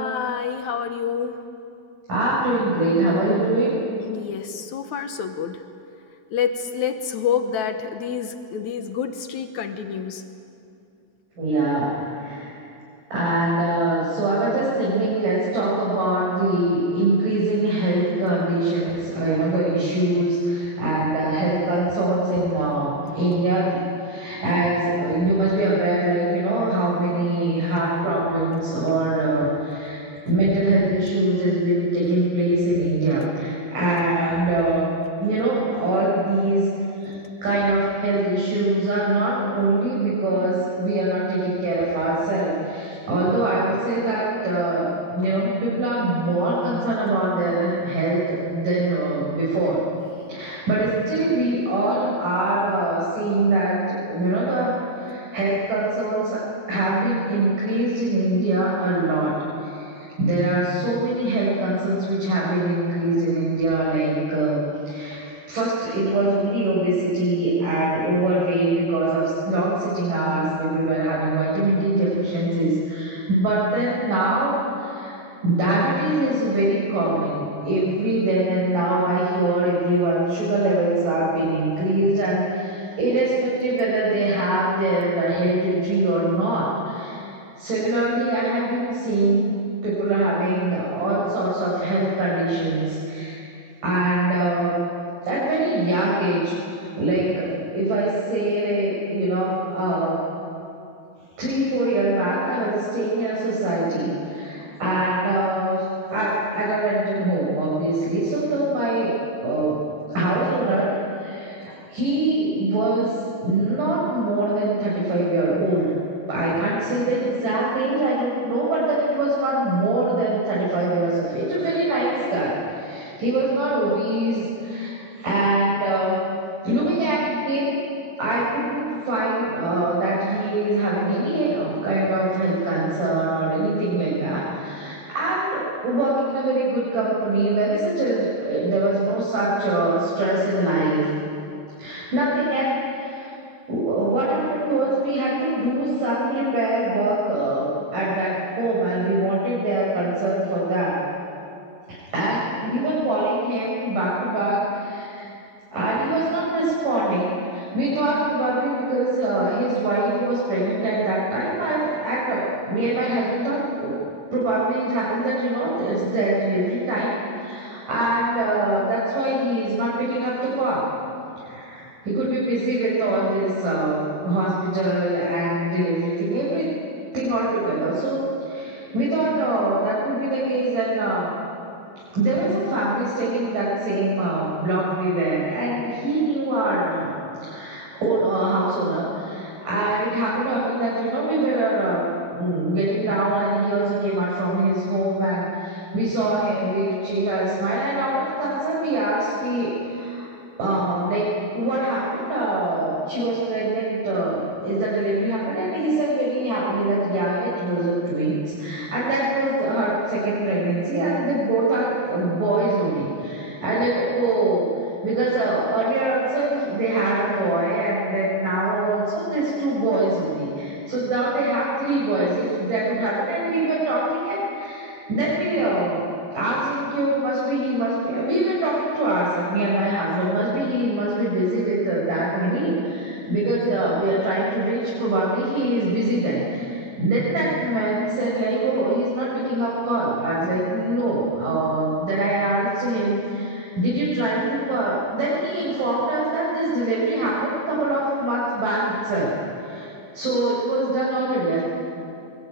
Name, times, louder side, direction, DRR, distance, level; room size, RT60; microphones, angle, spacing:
voice 1, 0.0-1.4 4.0-5.6 6.3-10.2, left 7 dB, 65° left, 7 dB, 1.9 m, -27 dB
voice 2, 2.1-3.7 11.4-12.5 13.1-34.9 35.2-36.7 37.0-37.1 37.4-49.8 50.3-56.4 56.7-59.4 59.6-75.1 75.4-89.5 89.8-93.5 93.8-94.7 95.2-100.2 101.4-105.9 106.1-109.2 109.4-109.8 110.1-113.1 113.4-115.9 116.3-126.2 126.6-127.8 128.2-141.1 141.8-143.3 143.7-151.0 151.9-155.3 155.7-163.9 164.3-167.1 167.4-170.9 171.4-176.7 177.1-181.3 182.1-187.1 187.4-192.0 192.3-200.3 200.6-226.0 226.3-249.3 249.6-249.9 250.1-251.6, right 2 dB, 55° right, -6 dB, 7.3 m, -23 dB
26.5 x 22.5 x 9.3 m, 2.6 s
omnidirectional pair, 4.7 m